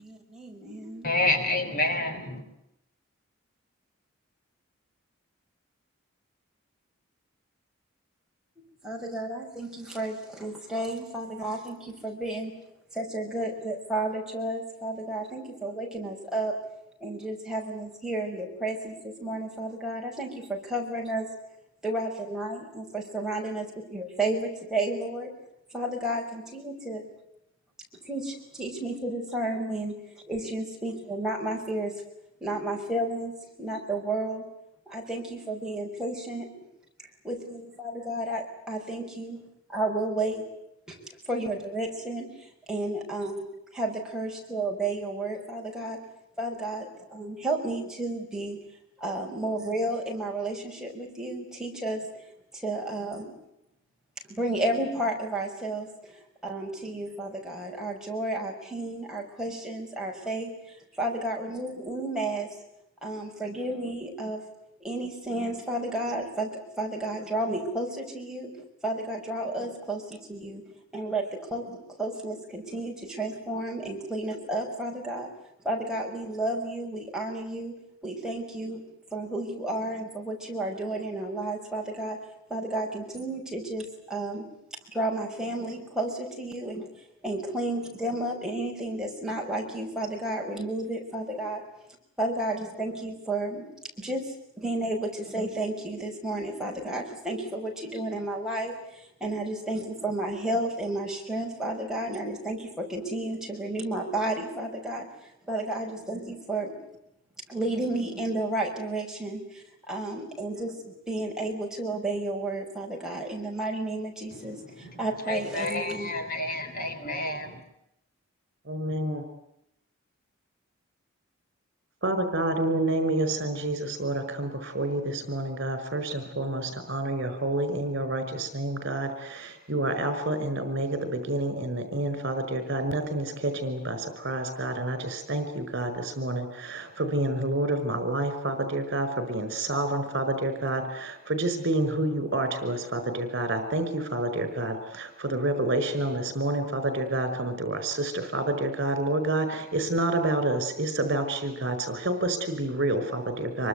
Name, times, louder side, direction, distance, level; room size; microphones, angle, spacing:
voice 1, 0.4-1.1 8.8-12.5 12.9-16.5 17.0-21.3 21.8-25.3 25.7-27.0 28.0-30.0 30.3-31.9 32.4-33.3 33.6-34.4 34.9-36.5 37.2-39.4 39.7-40.4 40.9-43.4 43.7-46.0 46.4-48.6 49.0-52.0 52.5-53.3 54.4-62.5 63.0-64.4 64.8-66.5 66.8-68.5 68.8-70.6 70.9-75.3 75.6-77.7 78.0-78.8 79.1-82.2 82.5-84.5 84.9-86.9 87.2-91.6 92.2-93.7 94.0-106.7 107.5-116.1, right 1 dB, 5° right, 5.9 m, -32 dB
voice 2, 1.0-2.4 114.8-115.0 115.3-117.4, left 2 dB, 45° left, 3.8 m, -28 dB
voice 3, 118.7-119.2 122.0-153.7, right 1 dB, 50° right, 5.2 m, -28 dB
26.5 x 24.5 x 8.2 m
head